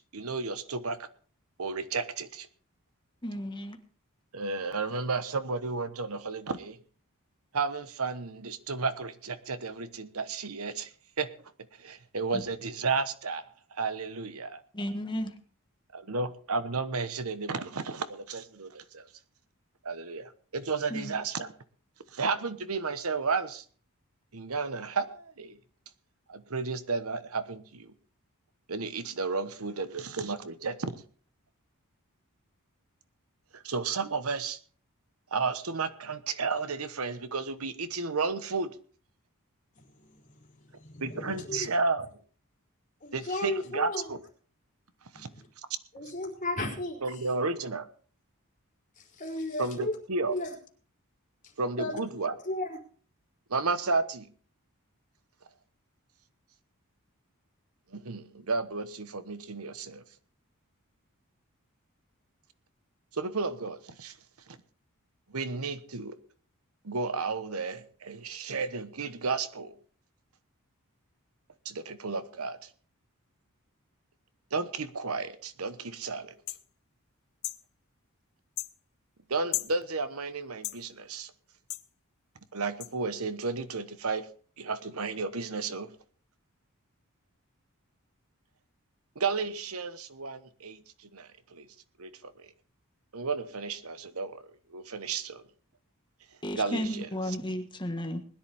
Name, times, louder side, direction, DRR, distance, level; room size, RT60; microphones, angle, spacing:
voice 1, 0.1-1.1 1.6-2.5 4.3-6.8 7.5-10.9 11.2-11.3 11.7-14.5 16.1-19.1 19.8-21.5 22.1-23.6 24.3-25.6 26.3-27.9 28.7-31.0 33.5-34.6 35.3-38.8 41.0-42.1 43.1-44.2 45.1-45.3 47.0-47.9 49.6-50.3 51.6-52.4 53.5-54.3 57.9-60.0 63.1-64.2 64.5-64.6 65.3-66.2 66.8-69.7 71.6-72.7 74.5-76.3 79.3-81.3 82.5-84.3 84.6-85.9 89.1-91.7 92.0-92.5 93.1-94.4 94.7-95.5 96.6-97.4, right 4 dB, 75° right, 12 dB, 1.1 m, -33 dB
voice 2, 3.2-3.8 12.3-12.4 14.8-15.3 20.9-21.1 96.4-98.2, equal, 20° left, 7 dB, 1.5 m, -33 dB
voice 3, 40.8-41.7 43.0-44.0 45.1-45.4 45.9-47.2 49.0-49.9 50.3-50.5 51.8-51.9 52.5-52.8, left 2 dB, 35° left, -1 dB, 3.9 m, -34 dB
sound 1, 76.5-76.6 77.4-77.6 78.6-78.7 79.5-79.7 80.6-80.8 81.7-81.9 82.8-82.9, left 15 dB, 70° left, 0.7 m, -34 dB
20.5 x 10.5 x 3.5 m, 0.43 s
head